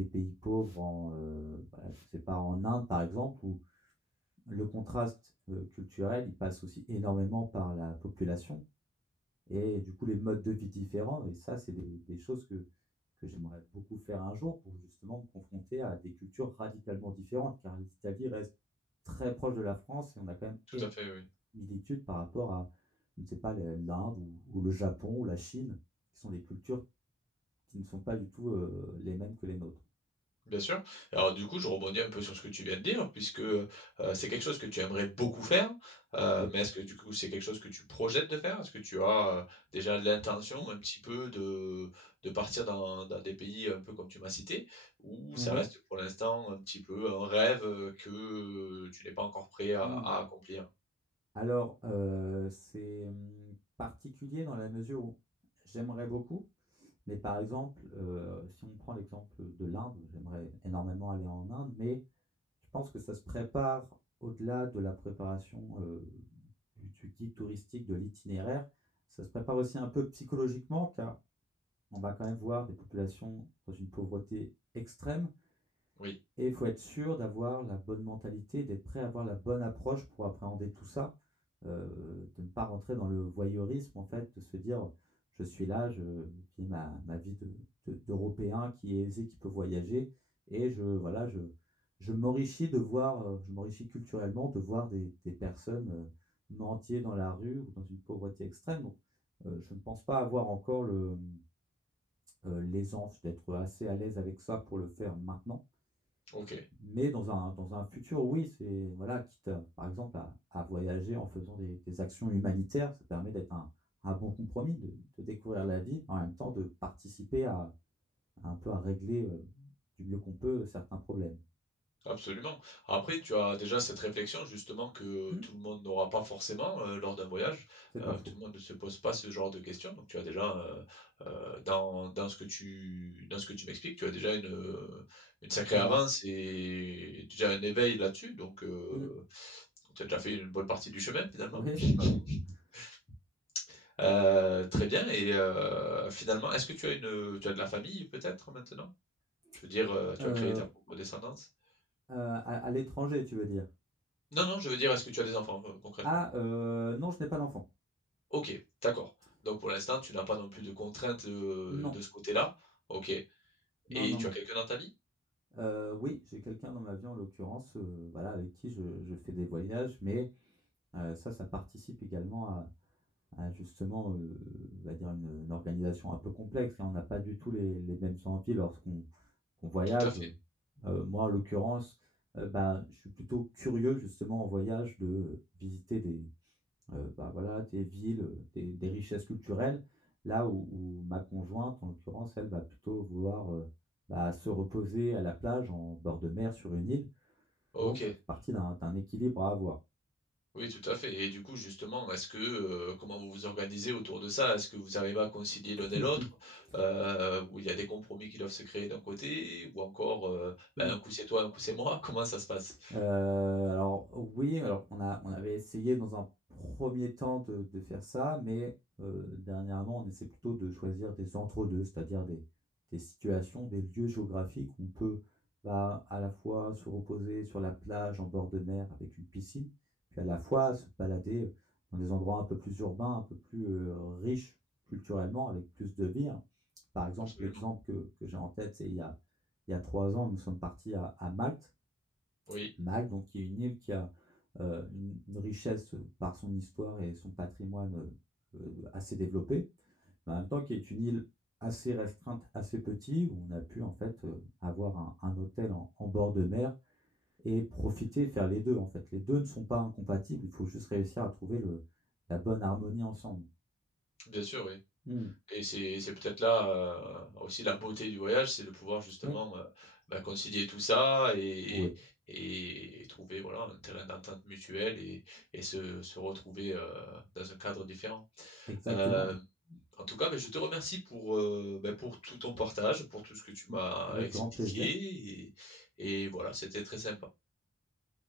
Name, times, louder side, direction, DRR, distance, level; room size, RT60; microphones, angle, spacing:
voice 1, 0.0-1.9 2.3-3.6 4.5-5.1 5.5-5.6 5.9-8.6 9.5-12.6 13.2-13.6 14.1-15.2 15.5-16.0 16.3-18.5 19.1-20.8 21.5-22.6 23.4-25.7 26.2-26.8 27.7-29.7 36.4-36.5 40.6-40.7 45.3-45.6 49.8-50.1 51.3-53.5 53.8-53.9 54.2-55.1 55.7-56.4 57.1-62.0 62.7-63.8 64.2-66.5 66.8-68.6 69.3-71.1 71.9-73.4 73.8-74.5 75.0-75.3 76.4-81.1 81.6-84.2 84.5-84.9 85.4-90.0 90.5-91.5 92.0-95.1 95.4-96.1 96.5-98.9 99.4-101.4 102.4-105.6 106.8-113.7 114.0-117.7 118.4-119.7 120.0-120.8 121.1-121.4 125.3-125.4 128.1-128.2 135.7-136.0 138.9-139.1 141.5-141.8 150.2-150.7 152.1-153.6 156.0-157.6 161.7-161.9 163.9-164.3 165.5-170.3 170.9-172.7 173.4-179.0 179.6-180.3 180.8-181.9 182.3-182.8 183.3-186.3 186.9-189.8 190.2-193.7 194.1-197.1 197.8-198.0 198.5-199.7 205.9-206.3 210.8-210.9 212.9-216.2 216.5-218.7 219.0-220.1 220.4-222.4 222.9-225.2 225.6-228.9 229.3-229.7 230.2-231.5 231.9-233.2 233.5-234.5 234.9-236.4 236.9-239.1 239.7-241.6 242.8-244.1 244.5-248.1 248.5-249.6 250.3-251.2 251.6-256.7 257.4-261.8 262.3-263.4 265.1-265.3 269.2-269.4 271.7-271.9 278.7-279.3 283.7-283.8 284.1-284.9, equal, 20° right, 0 dB, 0.8 m, -36 dB
voice 2, 20.8-21.2 30.5-45.7 45.9-50.7 76.0-76.1 106.3-106.6 122.0-139.6 140.0-142.4 142.7-143.0 143.7-148.9 149.6-151.5 154.3-156.0 158.3-159.1 159.4-162.5 162.9-163.2 163.9-164.9 180.0-180.1 197.7-198.1 200.5-206.2 206.4-213.0 237.4-237.6 242.5-242.7 264.3-264.8 265.5-271.9 272.3-279.4 280.0-284.3 284.7-287.2, equal, 30° left, 0 dB, 1.1 m, -35 dB
3.5 x 2.2 x 2.4 m, 0.20 s
head